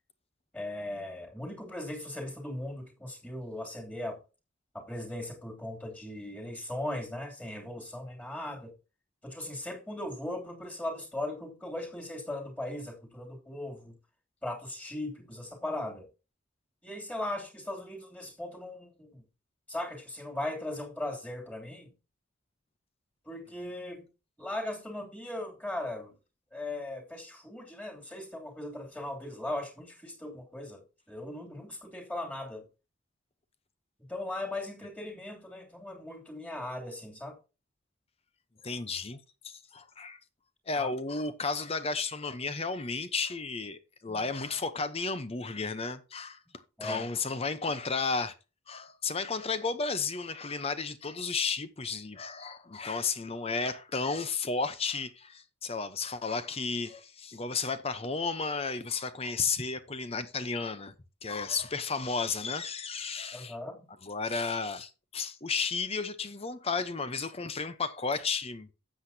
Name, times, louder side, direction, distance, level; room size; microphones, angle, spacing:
voice 1, 0.5-4.2 4.7-8.7 9.2-13.9 14.4-16.0 16.8-19.2 19.7-21.9 23.2-24.1 24.4-26.1 26.5-30.8 31.1-32.6 34.0-37.4 40.7-40.9 44.1-44.3 46.8-47.1 63.3-63.9, left 1 dB, 10° left, 2.9 m, -38 dB
voice 2, 38.6-40.2 40.7-48.3 48.7-60.9 61.2-63.6 64.0-68.7, left 4 dB, 30° left, 0.8 m, -33 dB
12.5 x 7.9 x 2.8 m
head